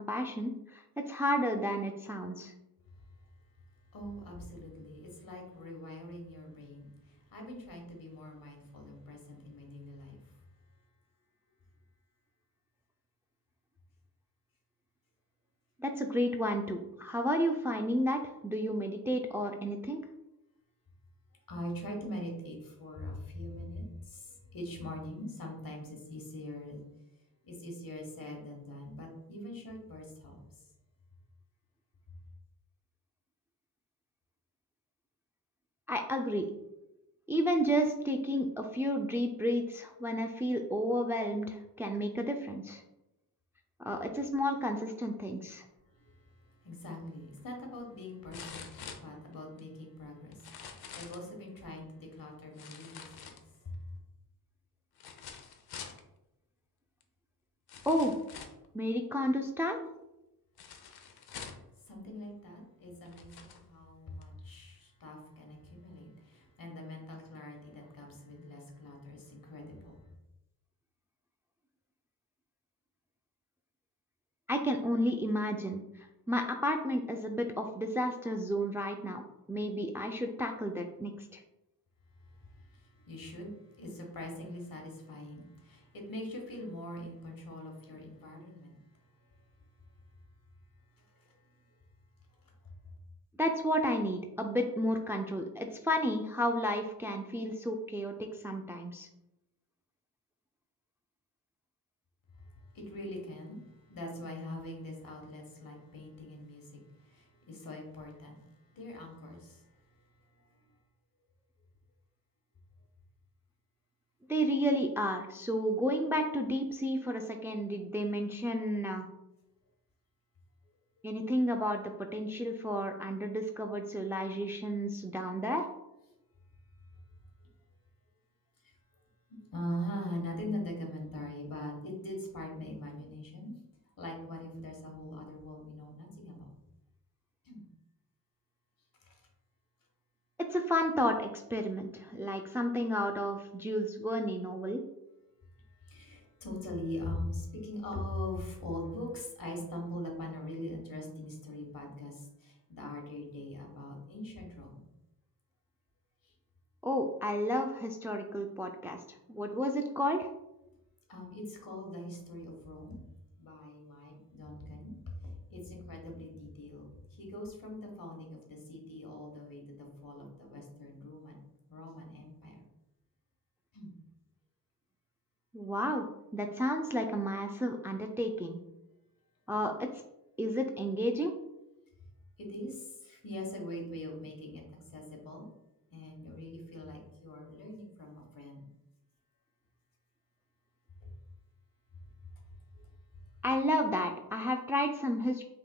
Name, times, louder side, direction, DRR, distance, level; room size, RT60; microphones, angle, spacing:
voice 1, 0.0-2.5 15.8-20.0 35.9-36.5 37.3-42.8 43.8-45.6 57.9-58.2 58.7-59.8 74.5-79.2 79.5-81.4 93.4-99.1 114.3-119.1 121.0-125.6 140.5-144.8 156.8-159.0 159.3-160.3 175.5-176.1 176.3-178.6 179.5-179.9 180.4-181.3 193.4-195.4, equal, 5° right, 3 dB, 0.3 m, -32 dB
voice 2, 3.9-10.2 21.5-26.8 27.4-30.4 45.9-46.3 46.6-53.3 53.6-53.7 61.9-70.0 82.4-88.8 91.0-91.4 102.7-108.4 108.7-109.7 128.6-128.7 129.5-133.5 134.0-136.5 137.4-137.6 139.0-139.2 145.8-154.8 161.1-163.0 163.4-166.9 167.2-171.4 171.7-172.7 173.7-173.9 182.4-185.5 185.9-188.7 191.0-191.1, left 1 dB, 60° left, 1 dB, 1.3 m, -43 dB
sound 1, 46.9-47.0 48.3-49.6 50.3-51.3 52.6-53.7 55.0-56.0 57.0-57.1 57.7-58.7 60.6-61.7 62.5-62.6 63.0-63.6 64.2-64.3, left 6 dB, 85° left, 0.6 m, -47 dB
5.4 x 3.6 x 2.2 m, 0.90 s
cardioid pair, 85°, 38 cm